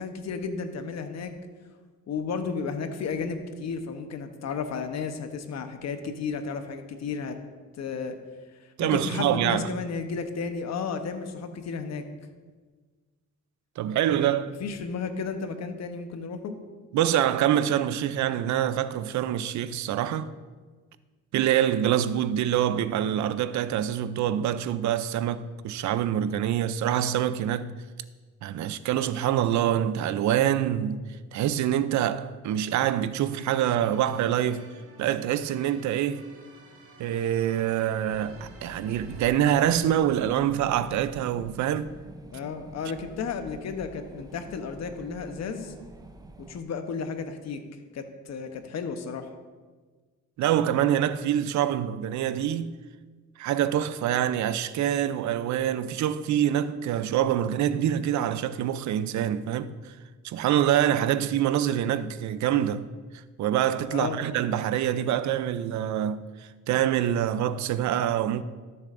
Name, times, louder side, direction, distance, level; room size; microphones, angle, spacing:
voice 1, 0.0-1.3 2.1-7.4 7.8-8.2 8.8-12.0 14.6-16.6 42.3-45.7 46.4-47.6 47.9-49.3 63.9-64.2, left 5 dB, 60° left, 1.0 m, -33 dB
voice 2, 8.8-9.7 13.8-14.6 16.9-20.3 21.3-27.7 28.4-31.0 31.3-34.7 35.0-36.2 37.0-41.9 50.4-52.8 53.4-59.9 60.2-62.9 63.4-66.2 66.7-68.4, right 10 dB, 70° right, 0.5 m, -25 dB
sound 1, 33.3-39.2, right 2 dB, 50° right, 1.7 m, -52 dB
sound 2, 38.0-46.6, right 2 dB, 15° right, 0.6 m, -47 dB
13.0 x 7.0 x 2.6 m
cardioid pair, 90°, 30 cm